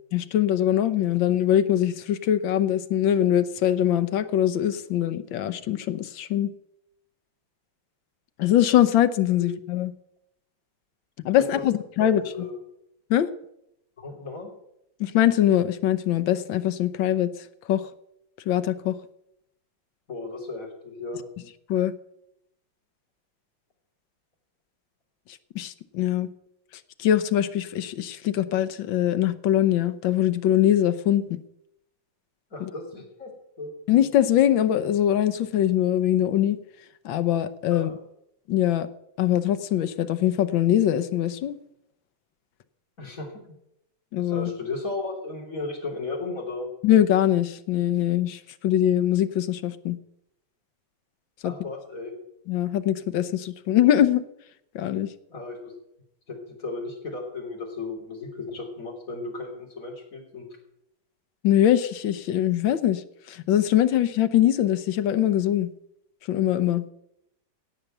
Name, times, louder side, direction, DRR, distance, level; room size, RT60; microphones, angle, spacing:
voice 1, 0.1-6.5 8.4-9.9 11.2-12.2 13.1-13.3 15.0-17.3 17.7-17.8 18.5-19.0 21.7-21.9 25.5-26.3 27.0-31.4 32.6-32.7 33.9-36.6 37.0-37.9 38.5-38.9 39.2-41.6 44.1-44.5 46.8-50.0 51.4-51.5 52.5-54.2 54.7-55.1 61.4-63.0 63.3-65.7 66.3-66.8, left 11 dB, 80° left, 12 dB, 1.5 m, -22 dB
voice 2, 12.0-12.6 14.0-14.5 20.1-21.2 32.5-33.3 33.6-33.7 37.7-38.0 43.0-43.3 44.3-46.7 51.4-52.1 55.3-55.7 56.3-60.5, left 3 dB, 45° left, 0 dB, 3.7 m, -35 dB
17.0 x 6.7 x 9.0 m, 0.81 s
omnidirectional pair, 2.1 m